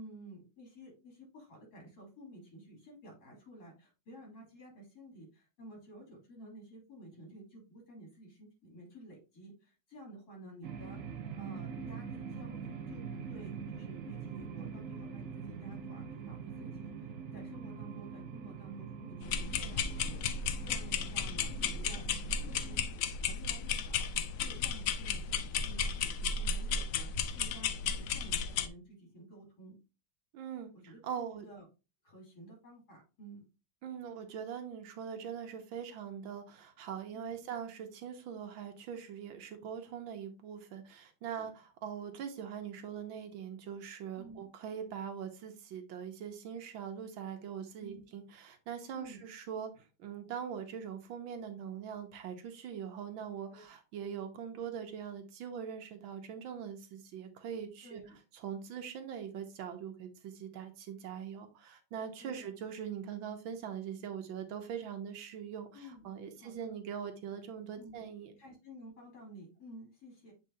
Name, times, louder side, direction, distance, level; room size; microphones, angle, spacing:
voice 1, 0.0-22.0 22.4-29.8 30.9-31.7 32.0-33.5 37.1-37.5 41.3-41.5 44.2-44.5 47.8-48.0 48.9-49.3 53.5-53.7 57.8-58.2 62.2-62.5 65.7-66.1 66.4-66.8 67.8-68.1 68.3-70.3, right 1 dB, 50° left, 3.5 m, -52 dB
sound 1, 10.6-22.8, right 6 dB, 70° right, 0.7 m, -44 dB
sound 2, 19.2-28.7, left 6 dB, 90° left, 0.7 m, -34 dB
voice 2, 30.3-31.5 33.8-58.0 58.3-68.3, right 8 dB, 90° right, 1.7 m, -42 dB
7.6 x 4.5 x 2.7 m
omnidirectional pair, 2.1 m